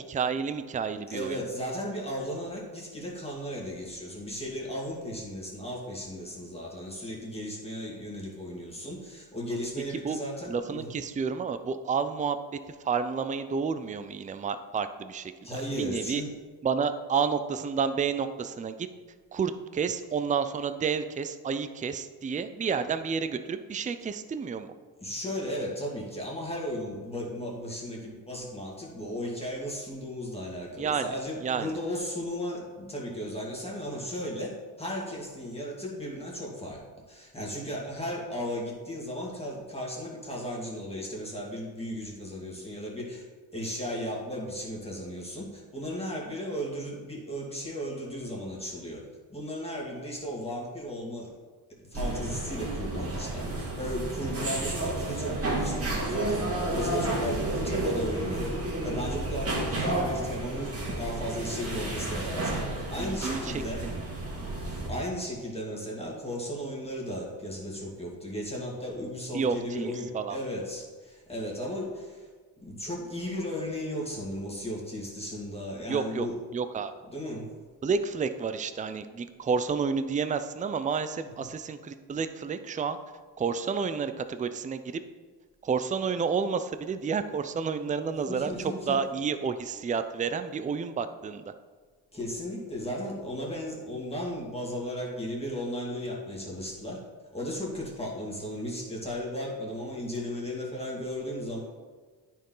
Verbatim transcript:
hikayeli hikayeli bir oyun. Evet, zaten bir avlanarak gitgide kanlar ele geçiriyorsun. Bir şeyleri av peşindesin, av peşindesin zaten. Yani sürekli gelişmeye yönelik oynuyorsun. O gelişmeyle Peki birlikte bu zaten... lafını kesiyorum ama bu av muhabbeti farmlamayı doğurmuyor mu yine ma- farklı bir şekilde? Bir Hayır, nevi şu... bana A noktasından B noktasına git, kurt kes, ondan sonra dev kes, ayı kes diye bir yerden bir yere götürüp bir şey kestirmiyor mu? Şöyle, evet, tabii ki, ama her oyunun ba- başındaki basit mantık bu. O hikayeyi nasıl sunduğumuzla alakalı. Yani Sadece yani burada o sunuma tabii ki özen göstermiyor, ama şöyle, her kestiğin yaratık birbirinden çok farklı. Yani çünkü her ava gittiğin zaman ka- karşında bir kazancın oluyor. İşte mesela bir büyü gücü kazanıyorsun ya da bir eşya yapma biçimi kazanıyorsun. Bunların her biri öldür bir, ö- bir şeyi öldürdüğün zaman açılıyor. Bunların her birinde işte o vampir olma fantezisiyle kullanmışlar. O kurgulanmışlar da çok yapmışlar. Mesela çok fazla bu tema da oluyor. Ve bence bu kadar bir temanın daha fazla işlevi olması lazım. Aynı ilgimi şekilde çekti. Aynı şekilde mesela korsan oyunları da piyasada çok yoktu. Geçen hatta Sea Ubisoft of yeni bir Thieves oyun. falan. Evet. Evet, ama çok iyi bir örneği yok sanırım o Sea of Thieves dışında. Yok Yani yok bu, yok abi. değil mi? Black Flag var işte, hani bir korsan oyunu diyemezsin ama maalesef Assassin's Creed Black Flag şu an korsan oyunları kategorisine girip korsan oyunu olmasa bile diğer korsan oyunlarına nazaran çok daha iyi o hissiyat veren bir oyun baktığında. Kesinlikle. Zaten ona benz ondan baz alarak yeni bir online oyun yapmaya çalıştılar. O da çok kötü patlamış sanırım. Hiç detaylı bakmadım ama incelemelerinde falan gördüğüm zaman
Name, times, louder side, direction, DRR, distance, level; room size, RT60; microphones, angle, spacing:
voice 1, 0.1-1.4 10.0-10.2 10.5-12.4 12.7-16.2 16.6-18.9 19.3-24.7 30.8-31.1 31.4-31.7 60.9-61.0 63.0-63.9 69.3-70.4 75.9-76.3 76.5-76.9 77.8-83.0 83.4-85.0 85.6-91.5, right 6 dB, 20° right, 10 dB, 0.4 m, -30 dB
voice 2, 1.1-11.0 15.4-16.3 25.0-34.5 34.8-36.8 37.1-43.2 43.5-49.0 49.3-51.3 51.9-56.4 56.7-58.5 58.8-60.7 61.0-63.8 64.5-72.3 72.6-76.4 77.0-77.5 81.4-81.5 88.1-89.0 92.1-97.0 97.3-101.6, equal, 15° left, -4 dB, 2.4 m, -35 dB
taipei office, 51.9-64.9, right 2 dB, 35° right, 2.1 m, -31 dB
9.8 x 4.6 x 3.9 m, 1.4 s
cardioid pair, 75°, 40 cm